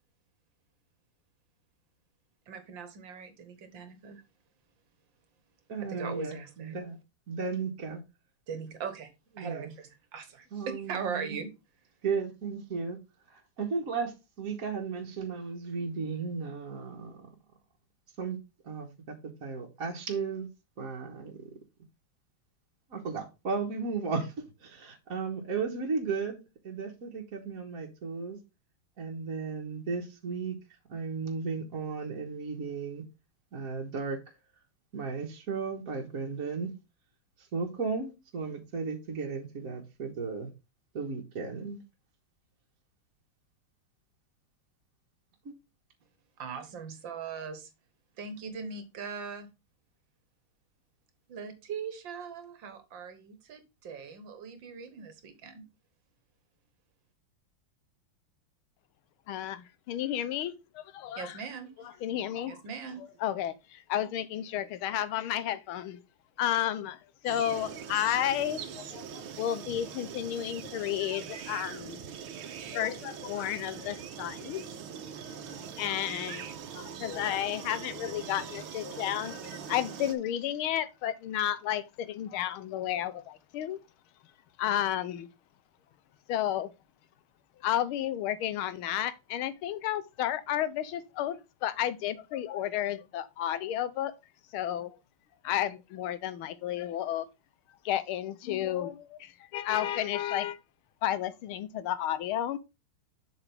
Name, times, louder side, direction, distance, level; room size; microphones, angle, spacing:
voice 1, 2.5-4.2 5.9-6.8 8.5-9.1 9.4-11.5 46.4-47.7 48.2-49.5 51.3-55.6 61.2-62.0 62.5-63.1, right 6 dB, 65° right, 1.8 m, -40 dB
voice 2, 5.7-7.0 7.3-8.0 9.4-9.7 10.5-11.4 12.0-13.0 13.3-17.3 18.2-18.4 18.6-20.5 20.8-21.5 22.9-28.4 29.0-30.6 30.9-33.0 33.5-34.2 34.9-36.7 37.4-40.5 40.9-41.8, right 5 dB, 45° right, 1.6 m, -35 dB
voice 3, 59.3-61.4 62.0-62.6 63.0-66.0 66.4-72.0 72.7-74.7 75.2-83.8 84.6-85.3 86.3-86.7 87.6-94.1 94.5-95.0 95.4-97.3 97.8-100.6 101.0-102.6, left 11 dB, 90° left, 1.6 m, -32 dB
sound 1, 67.3-80.2, right 7 dB, 90° right, 1.8 m, -42 dB
7.4 x 6.1 x 3.4 m
omnidirectional pair, 2.3 m